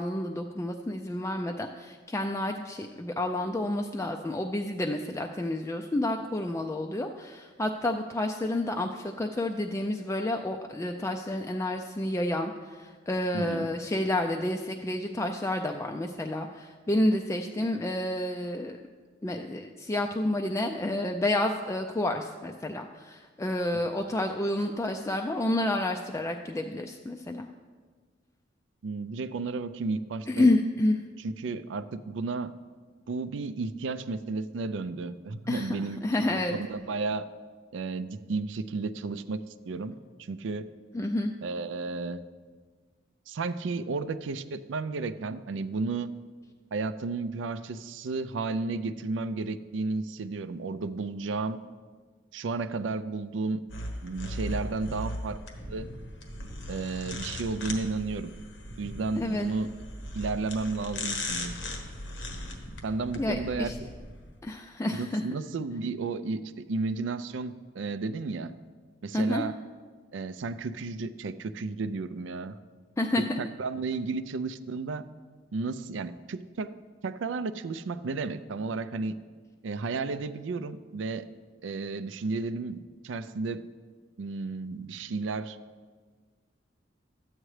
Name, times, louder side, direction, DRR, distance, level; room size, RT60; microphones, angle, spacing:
voice 1, 0.0-18.8 19.2-27.5 30.3-31.0 35.5-36.6 40.9-41.3 59.2-59.5 63.2-63.8 64.4-65.2 69.1-69.4 73.0-73.4, left 1 dB, 15° left, 3 dB, 0.3 m, -29 dB
voice 2, 13.3-13.7 28.8-30.5 31.2-32.5 33.1-37.3 37.7-39.4 39.7-40.7 41.4-42.2 43.3-46.1 46.7-51.6 52.3-53.6 54.0-55.4 55.7-55.9 56.7-58.3 58.8-59.7 60.2-61.5 62.8-63.7 64.9-68.5 69.0-69.6 70.1-72.5 73.4-75.0 75.5-76.7 77.0-79.1 79.6-81.3 81.6-82.8 83.0-83.6 84.2-85.6, right 3 dB, 85° right, 13 dB, 0.4 m, -33 dB
sound 1, 53.7-64.4, left 1 dB, 85° left, 1.2 m, -38 dB
12.5 x 8.8 x 3.2 m, 1.5 s
head